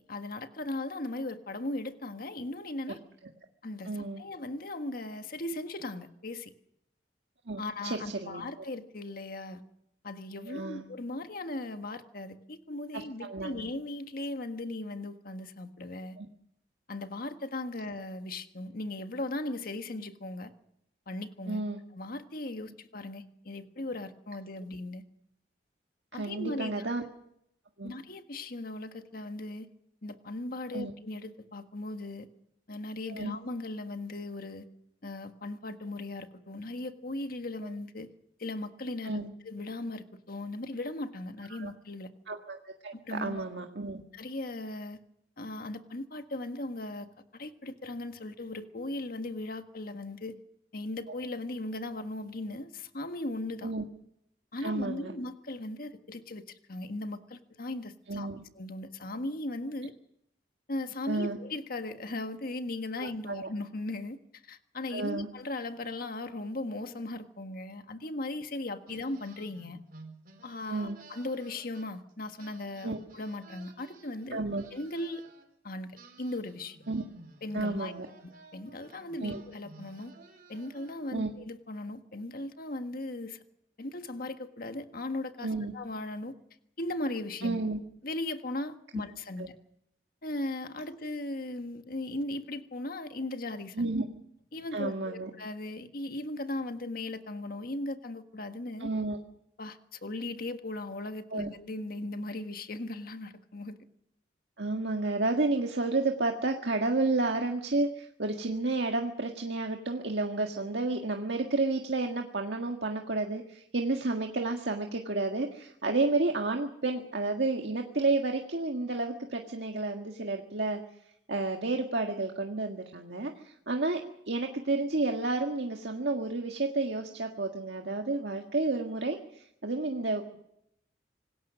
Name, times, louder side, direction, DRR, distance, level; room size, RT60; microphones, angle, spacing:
voice 1, 0.0-3.0 3.6-6.5 7.6-9.6 10.0-16.2 16.9-20.5 21.1-21.6 21.9-25.0 26.1-26.9 27.8-29.7 30.0-32.3 32.7-34.7 35.0-38.1 38.4-42.1 42.9-43.4 44.1-45.0 45.4-47.1 47.3-50.4 50.7-53.7 54.5-56.4 56.7-58.3 58.5-59.9 60.7-69.8 70.4-74.4 74.7-75.2 75.6-76.8 77.4-77.9 78.2-80.1 80.5-83.4 83.8-86.3 86.8-87.6 88.0-89.5 90.2-93.9 94.5-98.9 99.6-103.8, left 2 dB, 55° left, 8 dB, 1.6 m, -38 dB
voice 2, 3.9-4.2 7.5-8.4 10.5-10.8 12.9-13.6 16.2-16.3 21.5-21.8 26.2-27.0 27.8-27.9 30.7-30.9 33.1-33.3 37.6-37.7 39.0-39.3 41.5-41.7 42.3-44.0 53.6-53.8 54.6-55.1 58.1-58.4 61.1-61.4 63.0-63.5 64.9-65.3 70.7-71.0 72.8-73.0 74.3-74.6 76.9-77.0 77.5-78.1 79.2-79.4 81.1-81.3 85.4-85.7 87.4-87.8 93.8-94.1 94.7-95.3 98.8-99.2 101.3-101.5 104.6-120.8 121.3-130.4, right 2 dB, 70° right, 3 dB, 1.8 m, -31 dB
sound 1, 68.9-72.1 72.4-75.5 76.0-81.2, right 3 dB, 55° right, 4.4 m, -54 dB
26.5 x 19.0 x 6.3 m, 0.76 s
head